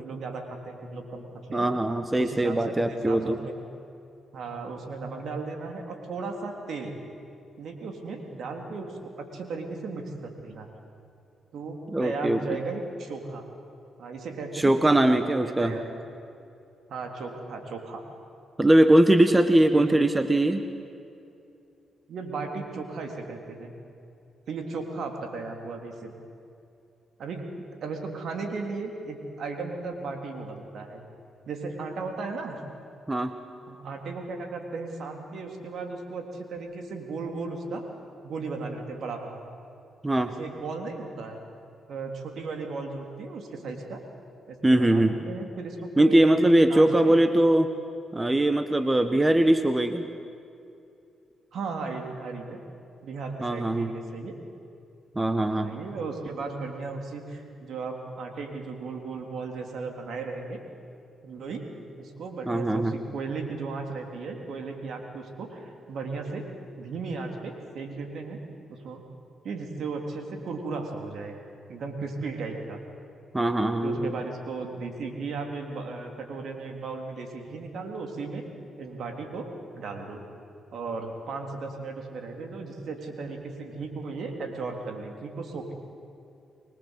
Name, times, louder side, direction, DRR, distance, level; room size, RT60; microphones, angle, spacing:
voice 1, 0.0-1.7 2.2-3.5 4.3-7.0 7.6-10.7 11.5-13.4 14.0-15.8 16.9-18.0 19.7-20.0 22.1-23.7 24.5-26.1 27.2-31.0 31.5-32.6 33.7-37.8 38.2-39.4 40.2-41.4 41.9-44.0 44.5-47.2 51.5-52.6 53.0-54.4 55.5-60.6 61.2-61.6 62.0-66.5 66.8-68.4 68.7-69.0 69.4-71.3 71.7-72.8 73.8-78.4 78.8-79.5 79.8-80.2 80.7-85.7, right 4 dB, 65° right, 3 dB, 3.6 m, -36 dB
voice 2, 1.5-3.4 11.9-12.4 14.5-15.8 18.6-20.6 33.1-33.3 40.0-40.3 44.6-45.1 46.0-47.7 48.1-50.0 53.4-53.9 55.1-55.7 62.5-63.0 73.3-74.2, right 1 dB, 20° right, 9 dB, 1.5 m, -21 dB
24.5 x 21.5 x 8.3 m, 2.6 s
hypercardioid pair, 45°, 0 cm